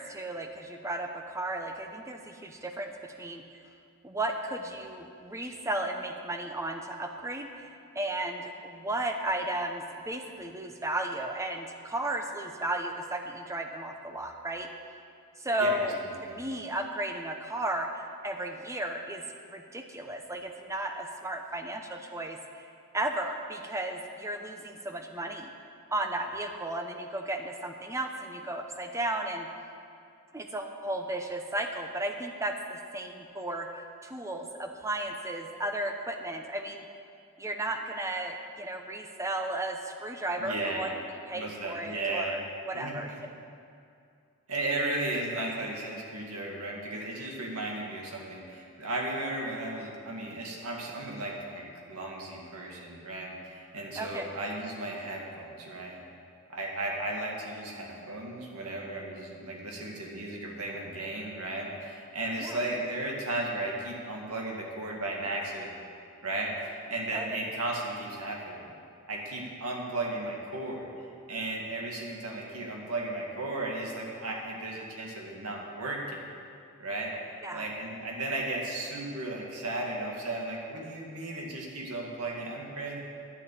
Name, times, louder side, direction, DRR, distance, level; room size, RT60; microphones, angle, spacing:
voice 1, 0.0-3.4 4.0-14.7 15.4-16.0 16.2-19.2 19.5-22.7 22.9-29.5 30.3-36.9 37.4-43.1 54.0-54.3 62.4-62.6 67.1-67.3 77.4-77.7, right 1 dB, 15° right, 4 dB, 0.7 m, -34 dB
voice 2, 40.4-40.9 41.3-42.4 42.7-43.0 44.5-56.0 56.5-65.7 66.2-68.7 69.1-76.2 76.8-83.0, right 2 dB, 85° right, -1 dB, 2.0 m, -35 dB
10.0 x 6.9 x 8.5 m, 2.5 s
head